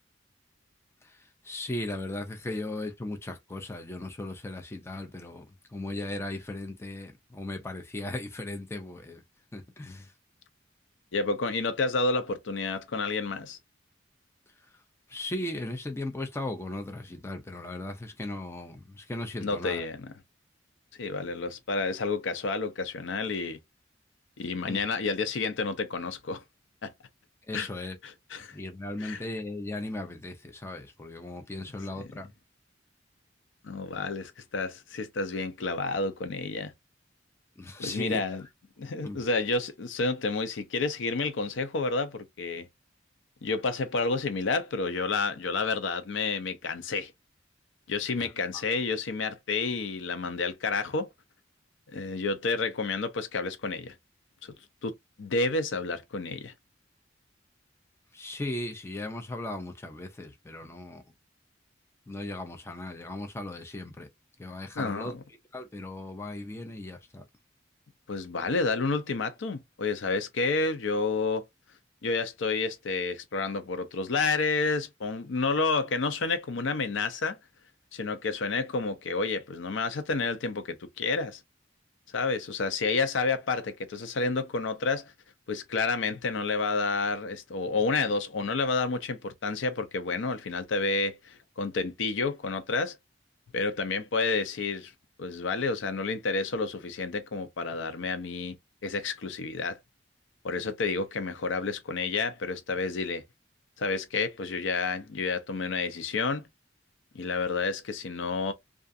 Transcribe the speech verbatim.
Sí, la verdad es que yo he hecho muchas cosas. Yo no suelo ser así tal, pero como ella era diferente o me parecía diferente, pues ¿Y, a poco- y no te has dado la oportunidad con alguien más? sí, en ese tiempo he estado con otras y tal, pero la verdad es que no, es que no No siento te nada. llena. Sí, vale, los, para, es algo casual, ocasional y, y Mm, mañana y al día siguiente no te conozco. Eso es. Y realmente ya ni me apetece, ¿sabes? Porque como pienso en la Sí. otra, No, pues vale, es que estás, sí estás bien clavado con ella. Pues sí, ya. mira, o sea, yo s- soy muy, si quieres seguirme el consejo, ¿verdad? Porque yo pasé por algo similar, pero yo la, yo la verdad me, me cansé. Yo sí me cansé, yo sí me harté y la mandé al carajo. Eh, yo te recomiendo pues que hables con ella. O sea, tú tú debes hablar con ella. Sí, sí, ya hemos hablado muchas veces, pero no, no llegamos a nada, llegamos a lo de siempre, que va a dejar al otro No, y tal, pero va y viene y ya está. pues vale, dale un ultimátum. Oye, ¿sabes qué? Yo, yo ya estoy este, explorando por otros lares. Pon- no lo, que no suene como una amenaza, sino que suene como que, oye, pues no me vas a tener el tiempo que tú quieras, ¿sabes? O sea, si ella sabe aparte que tú estás saliendo con otras, pues claramente no le va a dar, esto, o, o una de dos, o no le va a dar mucha importancia porque, bueno, al final te ve contentillo con otras, pero también puede decir, pues vale, o sea, no le intereso lo suficiente como para darme a mí esa exclusividad. Por eso te digo que mejor hables con ella, pero esta vez dile, ¿sabes qué? Pues yo ya, yo ya tomé una decisión y la verdad es que si no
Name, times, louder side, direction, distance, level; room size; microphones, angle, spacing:
voice 1, 1.0-9.2 9.5-10.1 14.6-14.8 15.1-19.9 24.7-24.8 27.5-28.0 28.5-32.3 37.6-38.4 39.0-39.2 48.2-48.6 58.1-61.0 62.1-64.1 64.4-65.2 65.5-67.2, left 2 dB, 15° left, 0.4 m, -37 dB
voice 2, 11.1-13.6 19.4-20.1 21.0-23.6 24.4-26.4 26.8-26.9 27.5-27.7 28.3-28.6 29.0-29.2 33.6-36.7 37.8-38.4 38.8-42.7 43.4-47.1 47.9-51.1 51.9-54.0 54.4-54.5 54.8-56.5 64.8-65.1 68.1-71.4 72.0-77.4 77.9-81.4 82.1-85.1 85.5-93.0 93.5-94.9 95.2-98.6 98.8-99.8 100.4-103.2 103.8-106.5 107.1-108.5, left 4 dB, 85° left, 0.5 m, -30 dB
2.4 x 2.3 x 2.5 m
head